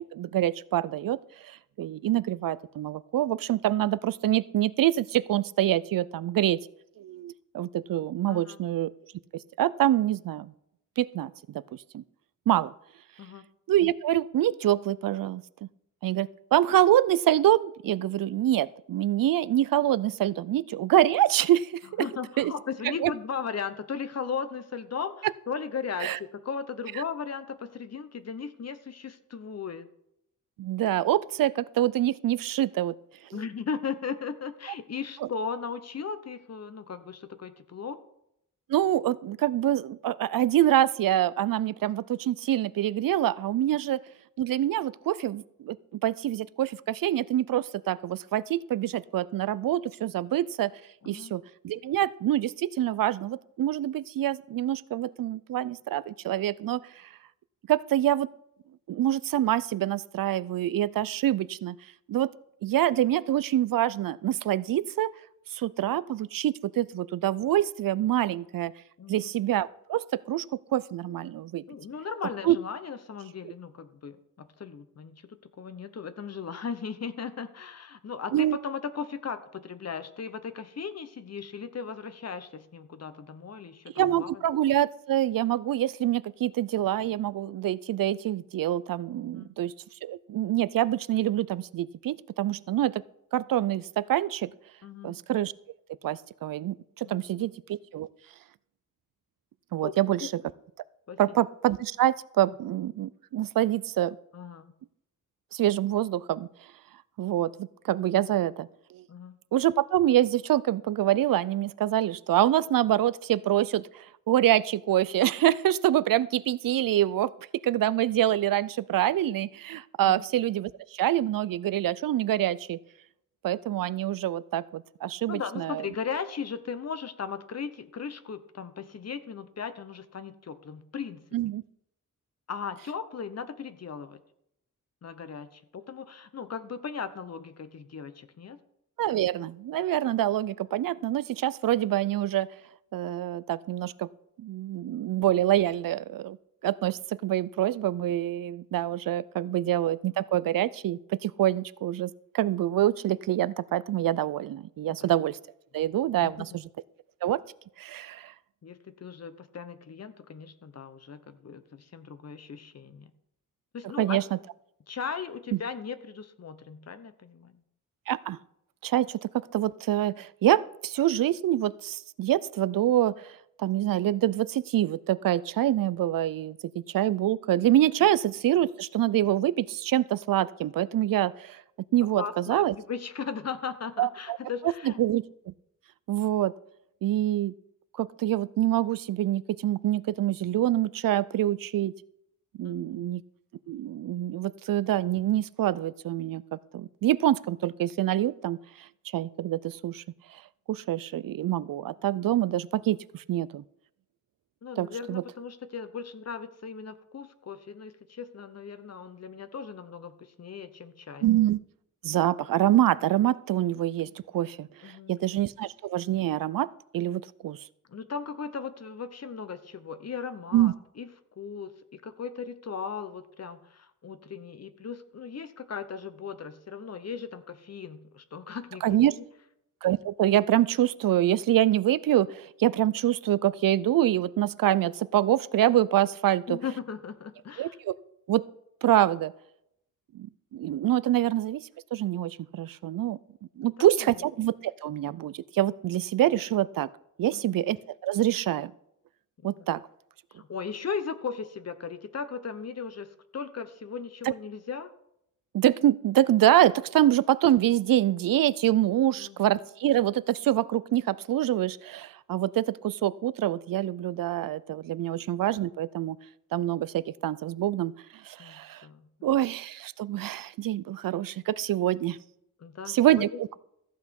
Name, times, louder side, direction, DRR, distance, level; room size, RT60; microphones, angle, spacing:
voice 1, 0.0-6.6 7.0-8.9 9.6-10.5 11.0-11.6 11.9-12.0 12.5-12.7 13.7-15.7 16.0-22.0 22.4-22.5 22.8-23.1 26.0-26.2 30.6-33.0 33.3-33.4 38.7-44.0 44.4-50.7 51.1-57.1 57.7-58.3 58.9-61.8 62.1-62.3 62.6-65.1 65.5-68.7 69.1-70.5 70.7-71.6 72.4-72.6 78.3-78.6 84.0-89.7 90.0-93.0 93.3-94.5 95.0-95.5 96.0-98.1 99.7-100.4 101.2-104.2 105.5-106.5 107.2-108.7 108.9-109.0 109.5-117.3 117.6-122.8 123.4-125.9 131.3-131.6 139.0-142.5 142.9-144.1 144.4-146.4 146.6-155.4 155.7-156.6 157.2-157.4 157.8-158.3 164.0-164.4 168.1-168.4 168.8-173.3 173.6-181.6 181.9-182.7 184.0-184.4 184.8-185.5 186.1-186.5 187.0-187.5 188.0-191.9 192.6-193.2 193.7-198.6 199.1-200.0 200.7-203.6 204.8-205.2 211.2-211.6 212.0-217.6 220.5-220.7 228.8-229.1 229.8-236.6 237.6-237.9 238.3-238.4 238.8-239.3 240.1-240.3 240.5-243.2 243.6-246.9 247.2-247.8 248.0-248.7 249.4-249.8 254.3-254.4 255.5-266.2 266.5-267.9 268.2-268.8 269.2-272.2 272.9-273.6, right 13 dB, 85° right, 19 dB, 0.5 m, -26 dB
voice 2, 8.3-8.6 13.2-13.4 22.0-29.9 33.3-38.0 43.7-43.8 51.0-51.3 69.0-69.3 71.7-84.4 89.3-89.5 94.8-95.1 97.0-97.5 99.8-99.9 100.2-100.3 101.1-101.2 104.3-104.7 109.1-109.4 120.0-120.2 125.3-131.2 132.5-134.2 135.0-138.6 149.4-149.5 154.8-155.1 156.2-156.3 158.6-163.1 163.7-164.2 164.9-167.6 178.0-178.1 182.2-185.0 192.6-193.1 204.6-211.2 214.8-215.2 217.9-221.1 221.4-229.2 236.5-237.8 243.6-243.9 247.3-247.6 249.4-249.5 250.3-254.9 259.2-259.5 265.1-265.2 268.4-269.3 272.6-273.4, left 6 dB, 50° left, 12 dB, 0.9 m, -37 dB
14.5 x 8.3 x 5.3 m, 0.77 s
wide cardioid pair, 135°, 33 cm